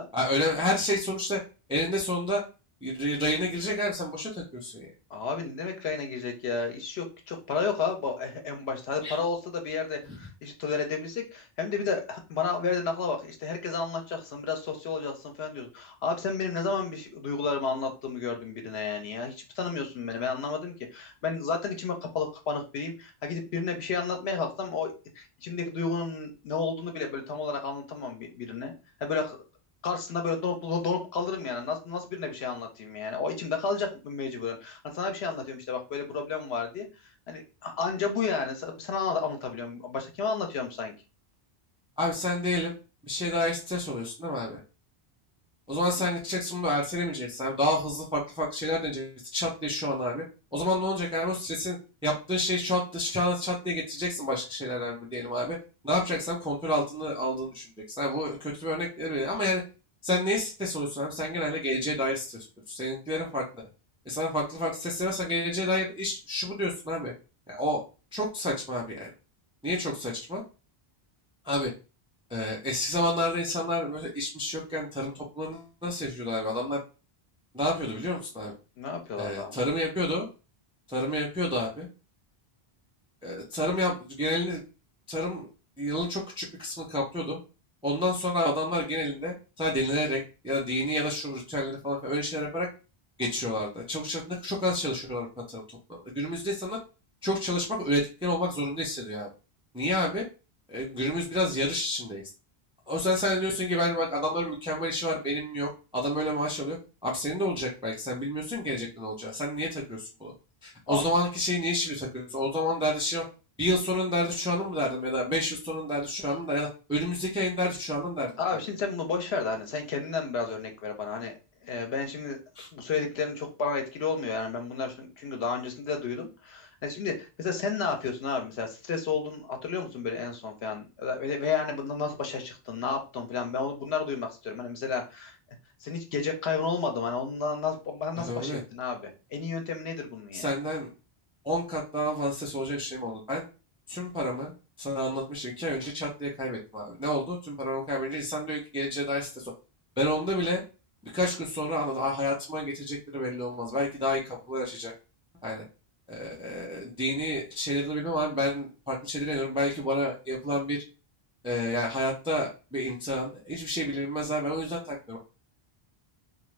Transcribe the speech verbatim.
Ha, öyle her şey sonuçta eninde sonunda rayına girecek abi, sen boşa takıyorsun ya. Abi ne demek rayına girecek ya? İş yok, çok para yok abi en başta. Hadi para olsa da bir yerde işi tolere edebilsek. Hem de bir de bana verdiğin akla bak. İşte herkese anlatacaksın, biraz sosyal olacaksın falan diyorsun. Abi sen benim ne zaman bir duygularımı anlattığımı gördün birine yani ya. Hiç tanımıyorsun beni, ben anlamadım ki. Ben zaten içime kapalı kapanık biriyim. Ha gidip birine bir şey anlatmaya kalksam o içimdeki duygunun ne olduğunu bile böyle tam olarak anlatamam birine. Ha böyle karşısında böyle donup, donup kalırım yani. Nasıl nasıl birine bir şey anlatayım yani. O içimde kalacak mecburen. Hani sana bir şey anlatıyorum işte, bak böyle problem var diye. Hani anca bu yani. Sana anlatabiliyorum. Başka kime anlatıyorum sanki? Abi sen diyelim bir şey daha stres oluyorsun değil mi abi? O zaman sen gideceksin, bunu ertelemeyeceksin abi. Daha hızlı farklı farklı şeyler deneyeceksin. Çat diye şu an abi. O zaman ne olacak abi? O stresin yaptığın şeyi şu an dışarı çat diye getireceksin başka şeyler abi diyelim abi. Ne yapacaksan kontrol altında aldığını düşüneceksin. Abi bu kötü bir örnek değil ama yani sen neye stres oluyorsun abi? Sen genelde geleceğe dair stres oluyorsun. Seninkilerin farklı. E sana farklı farklı stresler varsa geleceğe dair iş şu bu diyorsun abi. Yani o çok saçma abi yani. Niye çok saçma? Abi Ee, eski zamanlarda insanlar böyle içmiş yokken tarım toplumlarını nasıl yaşıyordu abi? Adamlar ne yapıyordu biliyor musun abi? Ne yapıyorlar Ee, abi? tarımı yapıyordu. Tarımı yapıyordu abi. Ee, tarım yap, genelde tarım yılın çok küçük bir kısmını kaplıyordu. Ondan sonra adamlar genelinde sadece denilerek ya da dini ya da şu ritüelleri falan öyle şeyler yaparak geçiyorlardı. Çalışırken çok az çalışıyorlar tarım toplumlarında. Günümüzde insanlar çok çalışmak, üretken olmak zorunda hissediyor abi. Niye abi? E, günümüz biraz yarış içindeyiz. O yüzden sen diyorsun ki ben bak adamların mükemmel işi var, benim yok. Adam öyle maaş alıyor. Abi senin de olacak belki. Sen bilmiyorsun ki gelecekte ne olacak. Sen niye takıyorsun bunu? O Abi. zamanki şeyi niye şimdi takıyorsun? O zaman derdi şu, bir yıl sonunun derdi şu anın mı derdim ya da beş yıl sonunun derdi şu anın da ya da önümüzdeki ayın derdi şu anın derdi. Abi şimdi sen bunu boş ver de hani sen kendinden biraz örnek ver bana. Hani e, ben şimdi bu söylediklerin çok bana etkili olmuyor yani, ben bunlar çünkü daha öncesinde de duydum. Yani şimdi mesela sen ne yapıyorsun abi? Mesela stres olduğunu hatırlıyor musun böyle en son falan? Ve yani bundan nasıl başa çıktın, ne yaptın falan? Ben bunları duymak istiyorum. Hani mesela senin hiç gece kaygın olmadı mı? Hani ondan nasıl, nasıl başa çıktın abi? En iyi yöntemi nedir bunun yani? Senden on kat daha fazla stres olacak şey mi oldu? Ben tüm paramı sana anlatmıştım. iki ay önce çat diye kaybettim abi. Ne oldu? Tüm paramı kaybedince insan diyor ki geleceğe dair stres ol. Ben onda bile birkaç gün sonra anladım. Hayatıma getirecekleri belli olmaz. Belki daha iyi kapılar açacak. Aynen. Ee, dini şeylerini bilmem abi, ben farklı şeyler inanıyorum. Belki bana yapılan bir e, yani hayatta bir imtihan, hiçbir şey bilinmez abi, ben o yüzden takmıyorum.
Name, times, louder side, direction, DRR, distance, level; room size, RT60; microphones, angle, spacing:
voice 1, 0.1-1.4 1.7-2.4 2.8-4.9 9.0-9.2 42.0-42.7 43.0-44.6 45.7-50.2 50.5-51.8 52.0-55.6 55.8-59.6 60.0-63.6 64.1-67.1 67.5-67.8 68.1-69.1 69.6-70.4 71.4-71.7 72.3-76.8 77.5-78.5 79.2-80.3 80.9-81.9 83.2-84.6 85.1-85.5 85.8-87.4 87.8-92.7 93.2-95.6 95.9-96.8 97.2-99.3 99.7-100.2 100.7-102.2 102.9-106.8 107.0-110.3 110.6-113.2 113.6-118.3 122.6-122.7 138.2-138.6 140.3-140.9 141.4-143.5 143.9-144.5 144.8-149.5 150.0-150.6 151.0-154.9 155.4-155.6 156.1-160.8 161.4-165.2, left 1 dB, 5° right, -3 dB, 0.6 m, -29 dB
voice 2, 5.1-28.7 29.0-29.4 29.8-36.9 37.3-40.9 45.9-46.0 78.8-79.6 110.9-111.0 118.4-121.3 121.6-122.4 122.7-135.4 135.8-140.5, left 5 dB, 85° left, 5 dB, 0.9 m, -32 dB
2.5 x 2.3 x 3.1 m, 0.30 s
omnidirectional pair, 1.1 m